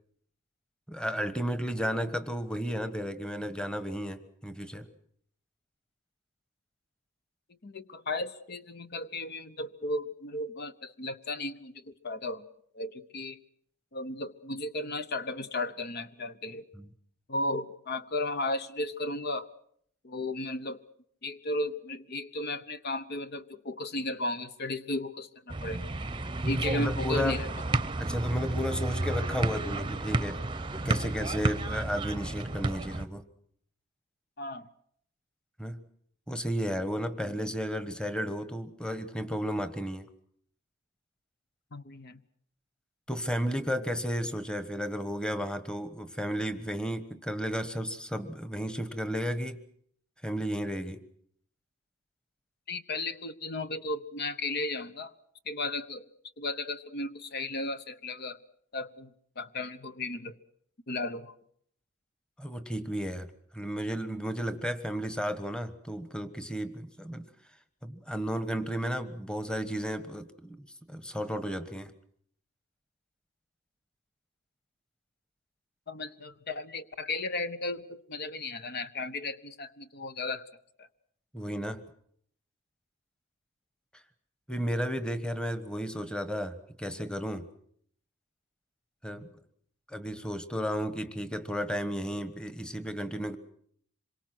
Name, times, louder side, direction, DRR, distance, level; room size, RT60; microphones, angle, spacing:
voice 1, 0.9-4.8 16.7-16.9 26.8-27.4 28.0-30.4 30.8-33.2 35.6-35.8 36.3-40.1 43.1-49.6 50.2-51.0 62.4-63.3 63.5-67.2 67.8-71.9 81.3-81.8 84.5-87.5 89.0-89.3 89.9-93.4, equal, 5° left, 11 dB, 1.3 m, -33 dB
voice 2, 7.6-12.5 12.7-13.4 13.9-16.7 17.3-19.5 20.0-20.8 21.2-25.8 26.4-27.5 34.4-34.7 37.2-37.3 41.7-42.2 52.7-55.1 55.5-56.1 56.4-58.4 58.7-60.4 60.9-61.3 75.9-80.5 80.8-80.9 89.2-89.3, left 2 dB, 50° left, 11 dB, 1.0 m, -35 dB
sound 1, 25.5-33.1, right 2 dB, 25° right, 0.9 m, -31 dB
26.5 x 23.5 x 6.1 m, 0.64 s
head